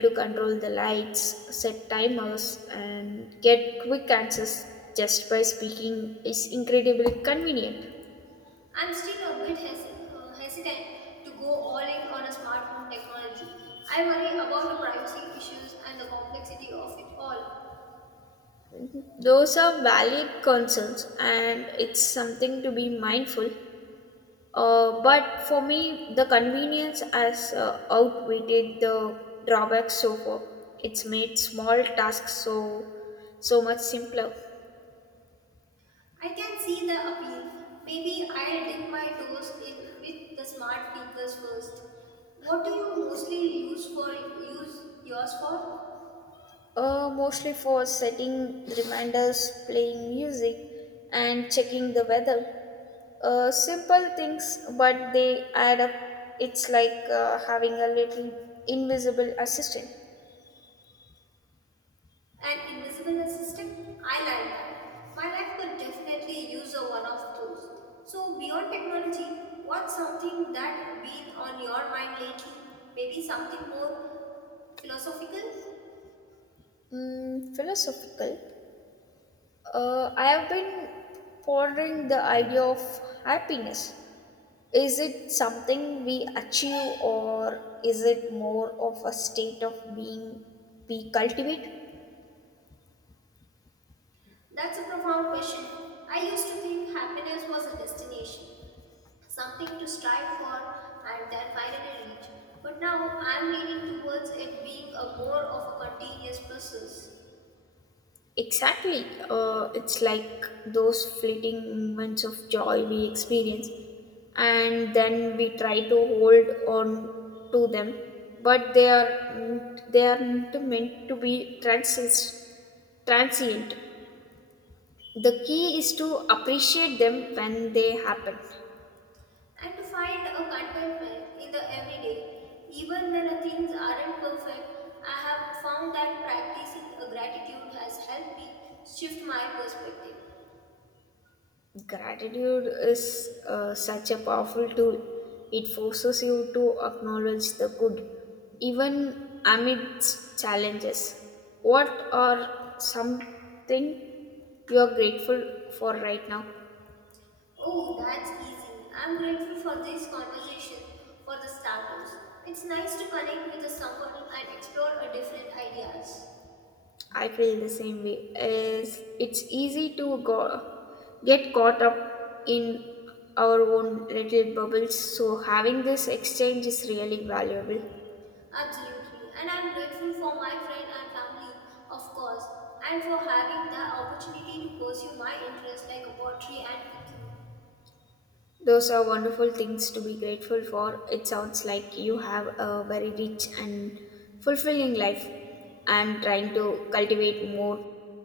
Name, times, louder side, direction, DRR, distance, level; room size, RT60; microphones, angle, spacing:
voice 1, 0.0-4.6 5.0-7.9 13.7-13.9 18.7-23.5 24.5-29.1 29.5-30.4 30.8-32.8 33.4-34.3 46.8-50.6 51.1-52.4 53.2-55.9 56.4-58.3 58.7-59.9 76.9-78.4 79.7-80.9 81.5-83.9 84.7-90.4 90.9-91.6 108.4-113.7 114.3-117.1 117.5-117.9 118.4-119.6 119.9-122.3 123.1-123.7 125.0-128.4 141.7-145.0 145.5-148.0 148.6-149.1 149.4-151.1 151.6-152.5 152.8-153.2 153.7-153.9 154.7-155.5 155.8-156.4 160.4-160.6 167.1-168.9 169.2-170.6 171.2-172.0 172.5-172.8 173.4-177.8 187.2-187.4 188.6-193.9 194.4-195.3 195.9-197.8, left 3 dB, 20° left, 11 dB, 0.3 m, -25 dB
voice 2, 8.7-13.5 13.9-17.5 36.2-37.5 37.8-41.7 42.4-45.7 62.4-64.7 65.1-67.6 68.1-69.3 69.6-72.7 72.9-74.0 74.8-75.6 94.5-95.7 96.1-98.5 99.4-102.2 102.6-107.1 129.6-132.3 132.7-134.7 135.0-138.5 138.8-140.2 157.6-160.9 161.3-162.1 162.4-166.2 178.5-181.6 181.9-182.5 182.8-187.3, right 2 dB, 75° right, 2 dB, 1.4 m, -33 dB
19.5 x 10.5 x 2.4 m, 2.7 s
head